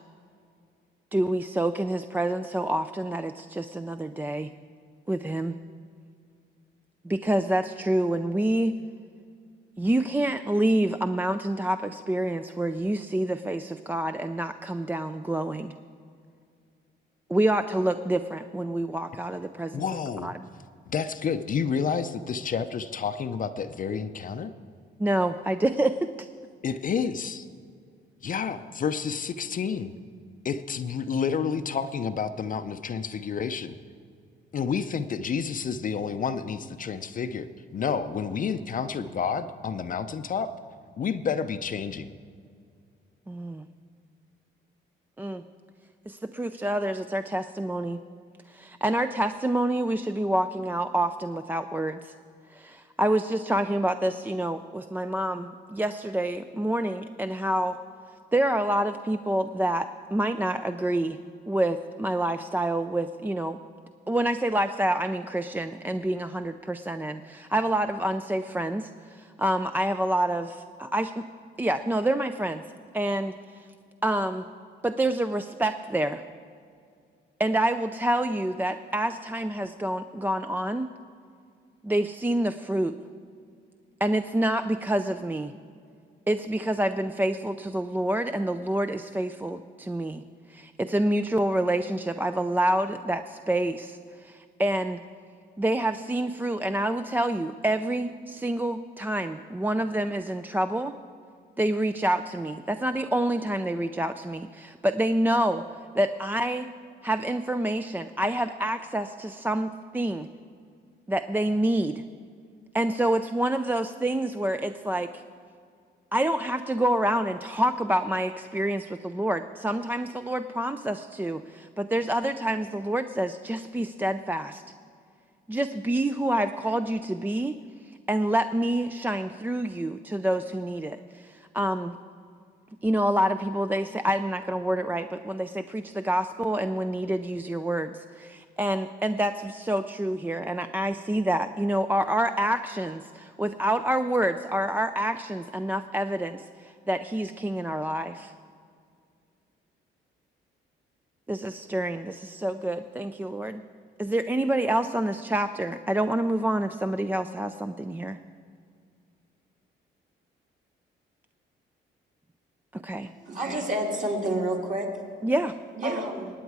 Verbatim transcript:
Do we soak in his presence so often that it's just another day with him? Because that's true. When we, you can't leave a mountaintop experience where you see the face of God and not come down glowing. We ought to look different when we walk out of the presence Whoa, of God. That's good. Do you realize that this chapter is talking about that very encounter? No, I didn't. It is. Yeah, verses sixteen. It's literally talking about the mountain of transfiguration. And we think that Jesus is the only one that needs to transfigure. No, when we encounter God on the mountaintop, we better be changing. Mm. Mm. It's the proof to others. It's our testimony. And our testimony, we should be walking out often without words. I was just talking about this, you know, with my mom yesterday morning, and how there are a lot of people that might not agree with my lifestyle, with, you know, when I say lifestyle, I mean Christian and being one hundred percent in. I have a lot of unsafe friends. Um, I have a lot of, I yeah, no, they're my friends. And, um, but there's a respect there. And I will tell you that as time has gone, gone on, they've seen the fruit. And it's not because of me. It's because I've been faithful to the Lord, and the Lord is faithful to me. It's a mutual relationship. I've allowed that space, and they have seen fruit. And I will tell you, every single time one of them is in trouble, they reach out to me. That's not the only time they reach out to me, but they know that I have information. I have access to something that they need. And so it's one of those things where it's like, I don't have to go around and talk about my experience with the Lord. Sometimes the Lord prompts us to, but there's other times the Lord says, just be steadfast. Just be who I've called you to be, and let me shine through you to those who need it. Um, you know, a lot of people, they say, I'm not going to word it right, but when they say preach the gospel, and when needed, use your words. And and that's so true here. And I, I see that, you know, our, our actions, without our words, are our actions enough evidence that he's king in our life? This is stirring. This is so good. Thank you, Lord. Is there anybody else on this chapter? I don't want to move on if somebody else has something here. Okay. I'll just add something real quick. Yeah. Yeah. Um,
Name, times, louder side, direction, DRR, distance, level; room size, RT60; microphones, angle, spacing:
voice 1, 1.1-4.5 5.1-5.5 7.0-8.8 9.8-15.7 17.3-19.8 20.2-20.4 25.0-26.3 43.3-43.6 45.2-45.4 46.1-48.0 48.5-52.1 52.5-57.8 58.3-61.2 61.5-63.6 64.1-71.2 71.6-72.6 72.9-73.7 74.0-74.5 74.8-76.2 77.4-80.9 81.8-83.0 84.0-85.5 86.3-90.2 90.5-95.0 95.6-100.9 101.6-105.6 105.9-106.7 107.0-110.3 111.1-112.0 112.7-115.2 116.1-124.6 125.5-127.6 128.1-132.0 132.8-148.3 151.3-153.6 154.0-158.2 162.7-163.1 165.2-165.5, right 1 dB, 10° right, 9 dB, 0.4 m, -27 dB
voice 2, 19.7-20.3 20.9-24.5 26.6-27.5 28.2-29.9 30.4-33.8 34.5-40.5 41.0-42.1, left 6 dB, 45° left, 10 dB, 0.5 m, -30 dB
voice 3, 163.2-164.9 165.7-166.3, right 1 dB, 40° right, 0 dB, 2.7 m, -29 dB
19.0 x 9.1 x 4.7 m, 2.3 s
cardioid pair, 90°, 20 cm